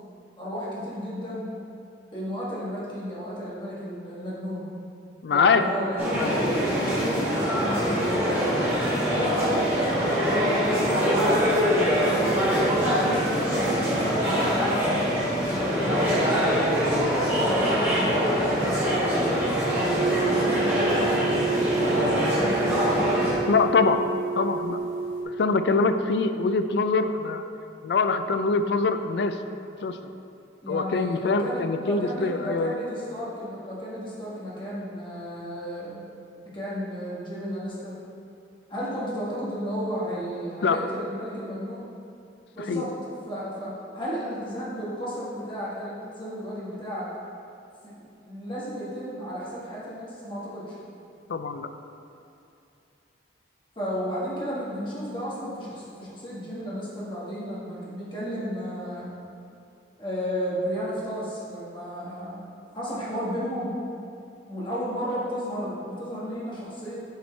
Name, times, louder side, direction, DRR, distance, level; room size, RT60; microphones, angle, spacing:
voice 1, 0.4-1.5 2.1-4.7 5.3-8.3 9.0-11.5 12.0-13.7 14.2-15.0 15.4-16.6 17.4-19.4 19.7-21.3 22.0-23.4 30.6-35.9 36.5-38.0 38.7-41.9 42.5-42.9 43.3-47.1 47.8-50.8 53.7-59.1 60.0-62.4 62.7-63.7 64.5-67.0, equal, 25° left, -8 dB, 1.5 m, -33 dB
voice 2, 5.2-5.6 6.1-6.3 23.5-24.0 24.4-24.8 25.4-27.4 27.8-29.4 29.8-30.0 30.7-32.8 40.6-40.8 42.7-42.8 51.3-51.7, left 4 dB, 65° left, 9 dB, 0.3 m, -23 dB
sound 1, 6.0-23.3, equal, 15° right, 1.6 m, -24 dB
sound 2, 19.6-25.2, right 4 dB, 60° right, 1.4 m, -29 dB
7.1 x 4.4 x 4.4 m, 2.6 s
head